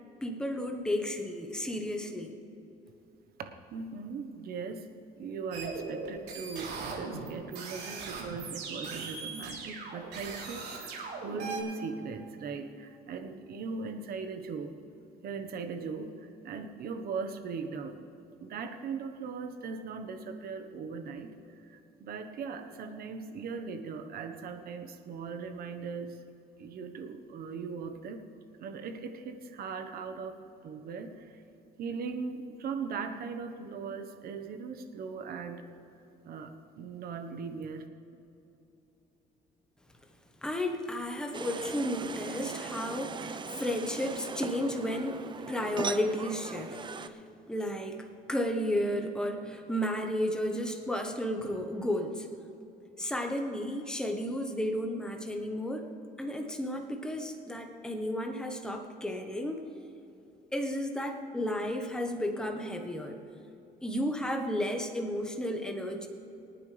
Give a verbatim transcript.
people don't take seri- seriously. Mm-hmm. Yes, you are expected to just get over it because it was a romantic, but friendship told you secrets, right? And you inside a joke, you're inside a joke, and your worst breakdown. That kind of loss does not disappear overnight, but yeah, sometimes year later, and sometimes small reminders you to uh, you of them, and it, it hits hard out of nowhere. Healing from that kind of loss is, you know, slow and uh, non-linear. And I have also noticed how friendships change when priorities shift, like career or marriage or just personal grow- goals. Suddenly, schedules they don't match anymore, and it's not because that anyone has stopped caring. It's just that life has become heavier. You have less emotional energy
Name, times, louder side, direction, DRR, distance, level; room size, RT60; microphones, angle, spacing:
voice 1, 0.2-2.4 40.4-52.3 53.0-55.9 56.2-59.6 60.5-63.2 63.8-66.1, left 1 dB, 5° left, 3 dB, 1.3 m, -33 dB
voice 2, 3.4-4.9 5.2-14.7 15.2-18.0 18.4-26.2 26.6-28.2 28.6-30.4 30.6-31.4 31.8-35.6 36.2-37.9, right 5 dB, 65° right, 6 dB, 1.3 m, -39 dB
sound 1, 5.5-11.6, right 4 dB, 90° right, 3.6 m, -39 dB
Ambiente - obra, 41.3-47.1, right 5 dB, 30° right, 0.6 m, -39 dB
25.0 x 9.4 x 3.4 m, 2.9 s
cardioid pair, 110°, 17 cm